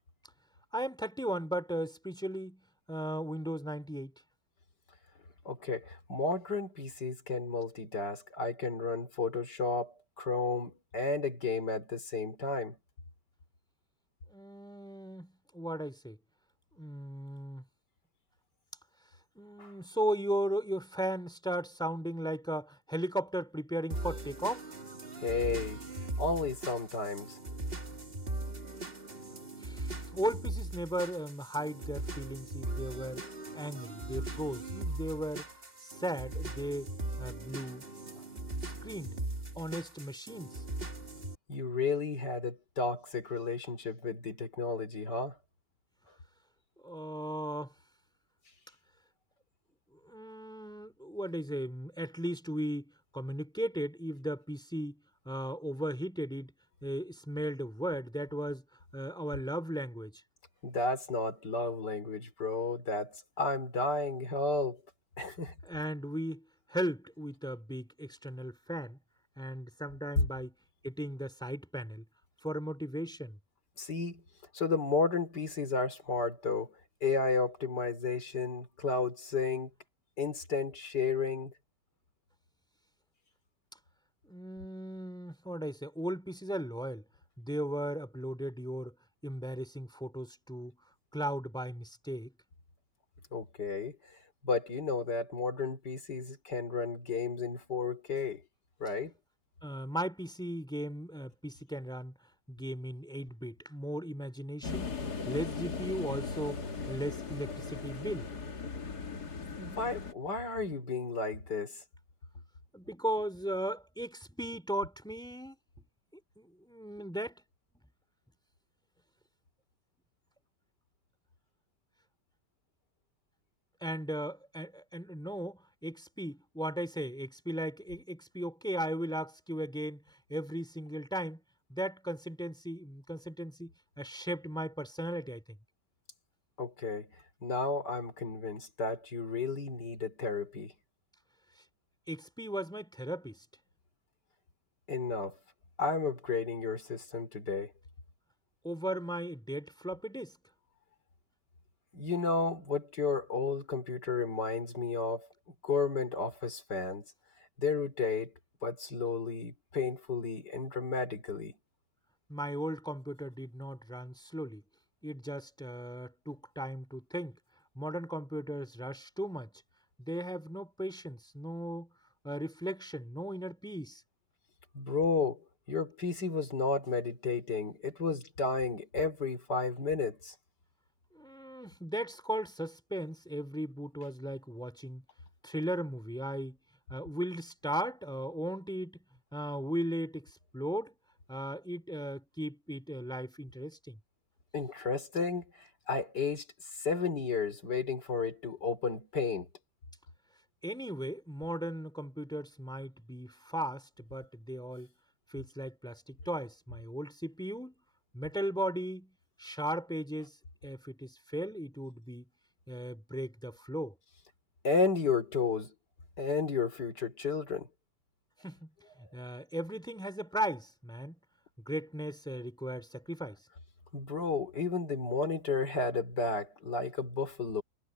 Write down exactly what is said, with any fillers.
I am thirty-one, but uh, spiritually uh, Windows ninety-eight. Okay, modern P Cs can multitask. I can run Photoshop, Chrome, and a game at the same time. Mm, what I say? Mm, mm, so your your fan starts sounding like a helicopter preparing for takeoff. Hey, only sometimes. Old P Cs never um, hide their feelings. If they were angry, they froze. If they were sad, they uh, blew, screamed. Honest machines. You really had a toxic relationship with the technology, huh? Uh, mm, what is it? At least we communicated. If the P C uh, overheated, it uh, smelled word. That was uh, our love language. That's not love language, bro. That's I'm dying, help. And we helped with a big external fan and sometime by hitting the side panel for motivation. See, so the modern P Cs are smart though. A I optimization, cloud sync, instant sharing. Mm, what I say? Old P Cs are loyal. They were uploaded your embarrassing photos to cloud by mistake. Okay, but you know that modern P Cs can run games in four K, right? Uh, my P C game uh, P C can run game in eight bit. More imagination, less G P U, also less electricity bill. Why why are you being like this? Because uh, X P taught me mm, that. And uh, and, and no xp, what I say, xp like "E- xp, okay, I will ask you again every single time." That consistency consistency has shaped my personality, I think. Okay, now I'm convinced that you really need a therapy. Xp was my therapist. Enough. I'm upgrading your system today. Over my dead floppy disk. You know what your old computer reminds me of? Government office fans. They rotate, but slowly, painfully, and dramatically. My old computer did not run slowly, it just uh, took time to think. Modern computers rush too much. They have no patience, no uh, reflection, no inner peace. Bro, your P C was not meditating, it was dying every five minutes. Mm, that's called suspense. Every boot was like watching thriller movie. I uh, will it start, uh, won't it, uh, will it explode? Uh, it uh, keep it uh, life interesting. Interesting. I aged seven years waiting for it to open Paint. Anyway, modern computers might be fast, but they all feels like plastic toys. My old C P U, metal body, sharp edges. If it is fail, it would be uh, break the flow. And your toes. And your future children. Uh, everything has a price, man. Greatness uh, requires sacrifice. Bro, even the monitor had a back like a buffalo.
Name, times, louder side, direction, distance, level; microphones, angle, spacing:
voice 1, 0.7-4.1 14.3-16.2 16.7-17.6 19.3-24.7 29.6-33.2 33.5-35.4 35.8-36.9 37.2-37.9 38.6-39.1 39.6-40.6 46.8-47.7 50.0-56.5 56.8-58.6 58.9-60.2 65.6-69.0 69.4-70.5 70.8-72.0 72.4-73.4 84.2-87.1 87.4-89.0 89.2-90.8 91.1-92.3 99.6-102.1 102.5-104.9 105.3-108.3 112.7-115.6 116.4-117.4 123.8-131.4 131.7-135.6 142.1-143.4 148.6-150.4 162.3-164.6 165.0-167.4 167.7-169.5 170.0-171.9 172.2-174.0 181.1-185.0 185.4-186.6 186.9-189.0 189.3-190.9 191.3-194.0 200.6-204.9 205.3-207.7 208.1-209.1 209.4-210.4 210.6-212.3 212.7-214.0 218.4-218.7 219.0-221.2 221.6-223.4, equal, ahead, 3.1 m, -37 dB
voice 2, 5.5-12.8 19.6-19.7 25.2-25.8 26.2-27.4 41.5-45.3 60.6-64.8 65.2-65.5 73.8-74.2 74.5-76.7 77.0-79.7 80.2-81.5 93.3-94.0 94.4-98.4 98.8-99.1 109.6-111.8 136.6-137.1 137.4-140.7 144.9-145.4 145.8-147.7 151.9-155.3 155.6-157.0 157.6-158.3 158.6-161.5 174.7-175.4 175.7-180.3 194.5-196.5 196.8-199.5 214.6-215.7 216.2-217.7 223.9-227.6, left 4 dB, 90° left, 4.3 m, -32 dB
sound 1, 23.9-41.3, right 2 dB, 35° right, 2.8 m, -39 dB
sound 2, 104.6-110.1, left 5 dB, 70° left, 2.6 m, -38 dB
omnidirectional pair, 1.8 m